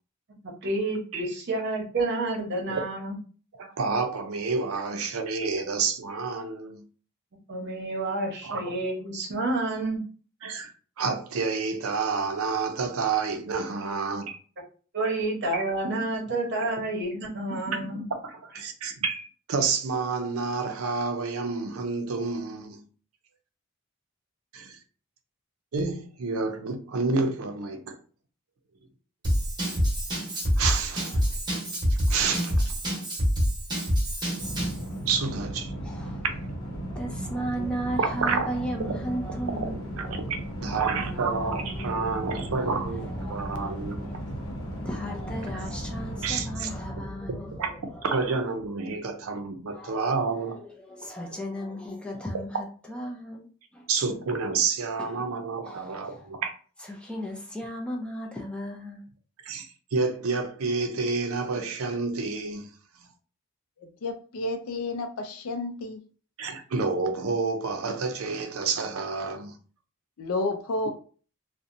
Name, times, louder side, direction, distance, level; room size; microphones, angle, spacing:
voice 1, 0.6-3.2 7.5-10.0 14.9-18.1, right 2 dB, 55° right, 0.8 m, -29 dB
voice 2, 3.5-6.8 8.4-8.6 10.4-10.7 11.0-14.4 15.0-15.2 16.6-16.7 18.5-22.8 24.5-24.8 25.7-28.0 30.4-31.2 31.9-32.7 35.1-35.7 38.0-38.5 38.8-39.0 39.6-39.8 40.1-44.1 46.2-46.7 47.3-47.7 48.0-50.6 53.9-56.5 59.4-62.7 66.4-69.6, right 4 dB, 75° right, 0.5 m, -29 dB
Drum kit / Drum, 29.2-34.8, equal, 20° right, 1.0 m, -26 dB
sound 1, 34.4-48.8, equal, 90° left, 0.8 m, -36 dB
voice 3, 35.8-36.2 36.9-40.3 40.7-44.3 44.8-48.3 49.7-53.9 55.0-55.3 55.6-56.3 56.8-59.0, equal, 5° left, 0.4 m, -36 dB
voice 4, 63.8-66.0 70.2-70.9, left 2 dB, 75° left, 0.4 m, -31 dB
2.7 x 2.1 x 2.5 m
head